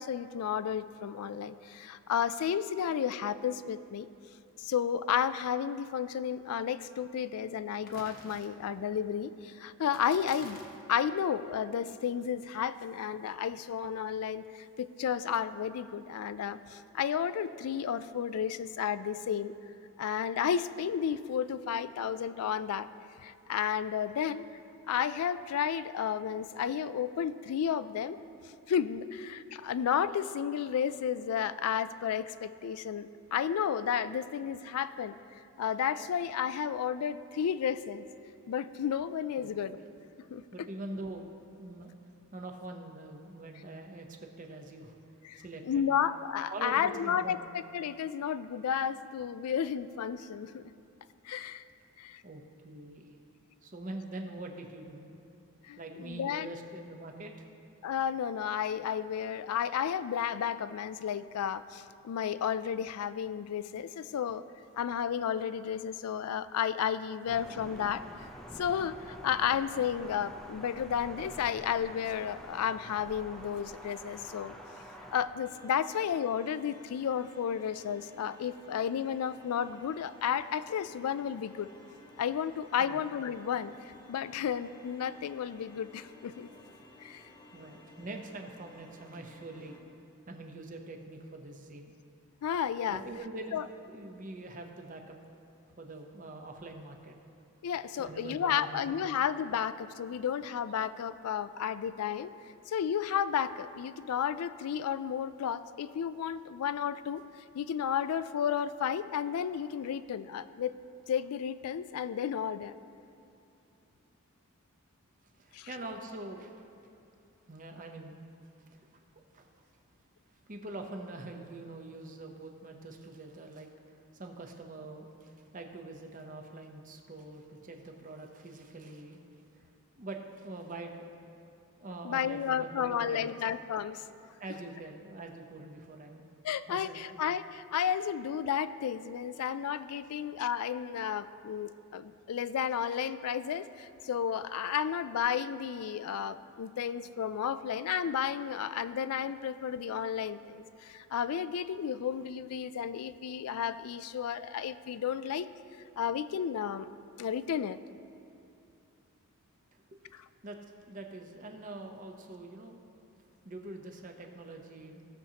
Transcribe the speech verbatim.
so you can order it from online. Uh, same scenario happens with me. So I'm having the function in uh, next two three days, and I got my uh, delivery. uh, i i I know uh, these things is happen, and uh, I saw on online pictures are very good, and uh, I ordered three or four dresses at the same, and I spent the four to five thousand on that. And uh, then I have tried, uh, once I have opened three of them. Not a single race is uh, as per expectation. I know that this thing has happened. Uh, that's why I have ordered three dresses, but no one is good. But even though n- none of one uh, went uh, expected as you selected, Not all as everything not went. expected. It is not good as to wear in function. Okay. So means then what did you do? Like me, you Then rushed in the market. Uh, no, no. I I wear I I have black backup mans, like uh, my already having dresses. So I'm having already dresses. So uh, I I wear from that. So I, I'm saying uh, better than this. I I'll wear. I'm having those dresses. So uh, this, that's why I ordered the three or four dresses. Uh, if anyone of not good, at at least one will be good. I want to I want only one, but nothing will be good. Right. Next time, from next time, I surely, I mean, use your technique for this same. Ah, But yeah. even then, So, we have the backup for the uh, offline market yeah, so whenever you have uh, you the. have the backup. So we don't have backup uh, at the time. So you have backup. You can order three or more cloths. If you want one or two, you can order four or five, and then you can return uh, with take the returns and then order. And also, yeah, I mean, people often uh, you know use uh, both methods together. Like some customer like to visit an offline store to check the product physically, but uh, buy it uh, online Buying from uh, a from great online website, platforms. as you tell, as you told before. I mean, the I same thing. I I also do that things means I'm not getting uh, in uh, mm, uh, less than online prices. So I- I'm not buying the uh, things from offline. I'm buying uh, and then I'm prefer the online things. Uh, we are getting the home deliveries, and if we have issue or if we don't like, uh, we can um, return it. That's that is, and uh, also you know, due to this uh, technology,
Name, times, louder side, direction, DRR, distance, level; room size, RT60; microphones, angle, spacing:
voice 1, 0.0-4.1 4.6-10.6 10.9-19.5 20.0-22.9 23.2-24.4 24.9-28.2 28.7-35.1 35.6-38.1 38.5-39.8 40.3-40.4 45.2-50.6 51.2-51.6 52.0-52.2 55.7-56.5 57.8-64.4 64.8-68.0 68.6-74.5 75.1-81.7 82.2-83.7 84.1-86.5 87.0-87.2 92.4-93.0 93.5-93.6 97.6-102.3 102.7-107.2 107.5-110.8 111.1-112.7 115.5-115.7 132.0-134.0 136.4-155.5 156.0-156.9 157.2-157.8, left 8 dB, 85° left, 14 dB, 0.3 m, -32 dB
sound 1, 7.8-8.8 9.8-10.9, left 2 dB, 40° left, 0.9 m, -50 dB
voice 2, 39.4-39.8 40.5-41.3 41.6-41.9 42.3-44.9 45.4-45.9 46.5-47.4 52.2-53.1 53.6-55.2 55.8-57.4 82.8-83.0 87.5-89.8 90.3-92.0 92.9-95.2 95.8-97.1 98.0-99.1 115.3-116.6 117.5-118.2 118.6-118.7 119.3-119.5 120.5-129.2 129.5-129.7 130.0-130.9 131.8-133.3 134.4-136.3 136.7-137.2 159.7-162.8 163.4-165.1, right 2 dB, 35° right, 3 dB, 0.8 m, -44 dB
Thunder, 67.3-75.3, equal, ahead, 0.6 m, -48 dB
sound 2, 75.4-89.8, left 1 dB, 20° left, 1.1 m, -55 dB
16.5 x 7.0 x 2.9 m, 2.7 s
head